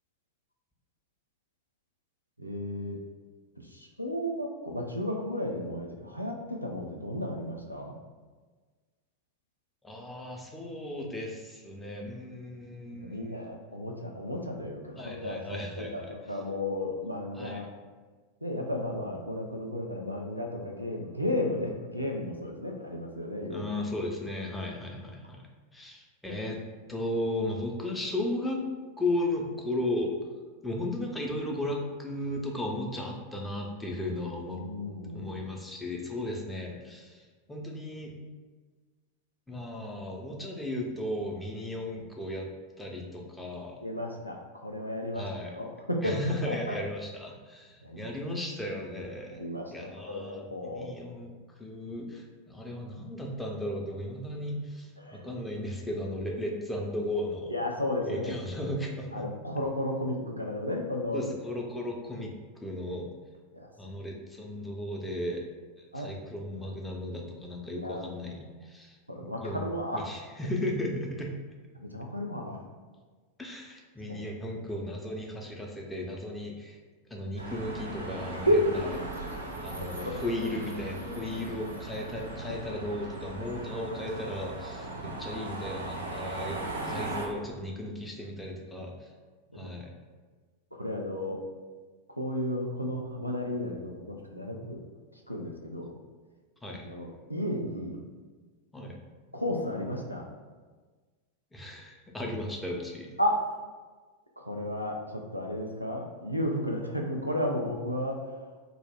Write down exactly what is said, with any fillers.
えーっと、小学校、まあ中学ぐらいでもあれですけど、流行ってたもんってどんなんありました？ああ、そうですね。うーみんん。なおもちゃ、おもちゃというか、まあ、はいはいはいガチャガチはいはい。ャとか、もう漫画、はい。ね、やっぱりまあまあ、子役の頃から漫画とかゲーム、ゲームね、ゲームもそうですね、ありますよね、いろいろ。ああ、そうですね。はいはいはいはい。えーっと、まあ、僕は小学校の頃、もう本当なんかいろいろ娯楽とかおもちゃあったなっていうのは思、うん。思いますし、そうですね。本当に、まあ、おもちゃで言うとミニ四駆をやったりとか、出ました。これはやりましたはい。よ。や、やりました。やりやりましましたよね。やりまいやした。これはー、ミニも四駆、あれは何だったんだろうって、もう未だにわかんないんですけど、あのレ、レッツゴーう、いのや、そうです影響ね。なのか。あの、コロコロコミックからのね、こそうです。の、コロコロコミックのいや、あのレッツゴーで、あれ、サイクロンマグナムだとかなんかよくわかいや、んないこれわかるよんミニ わ。めっちゃわかるわ。ミニも四駆を謎に走らせて、謎にあの肉抜きとか、あの変なあのホイールみたいな、ホイールを変えた、変えたらどうとか、モーターを変えたらめっちゃいいみたいな、あー改造をちょっと肉抜きしてみたりとか、う、はい。これあの、こういう、この話題になると友達からよく聞くんですけど、はい。あの、家にはい。コースありました？ありました、うち。あ、これはちょっとあれですか？裕福なタイプ。これはもう僕は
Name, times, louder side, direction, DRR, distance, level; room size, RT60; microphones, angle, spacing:
voice 1, 2.4-3.0 3.6-8.0 12.9-17.7 18.4-23.7 34.6-35.3 43.8-46.2 46.5-46.8 47.8-48.1 49.3-50.9 55.0-55.2 57.5-58.4 59.1-61.3 63.5-63.7 65.9-66.1 66.5-66.7 67.7-68.3 69.1-70.1 71.7-72.6 74.1-74.2 78.5-78.6 80.1-80.2 81.1-81.2 89.5-89.7 90.7-91.4 92.1-94.8 95.1-96.0 96.7-98.0 99.3-100.3 103.2-103.5 104.4-108.3, left 1 dB, 90° left, 1 dB, 0.3 m, -33 dB
voice 2, 9.8-13.4 15.0-16.1 17.3-17.7 23.5-25.4 25.7-26.6 26.9-28.6 29.0-30.1 30.6-34.6 35.1-38.2 39.5-42.5 42.8-43.8 45.1-45.5 46.0-49.4 49.7-51.3 51.6-57.5 58.1-59.3 61.1-62.3 62.6-63.1 63.8-65.4 65.8-69.0 69.2-71.3 73.4-76.8 77.1-78.9 79.6-89.1 89.5-89.9 96.6-96.9 98.7-99.0 101.5-103.1, left 1 dB, 5° left, 0 dB, 0.4 m, -35 dB
sound 1, 77.4-87.3, right 2 dB, 85° right, 0.4 m, -38 dB
2.3 x 2.0 x 3.4 m, 1.4 s
figure-of-eight pair, 90°, 0 cm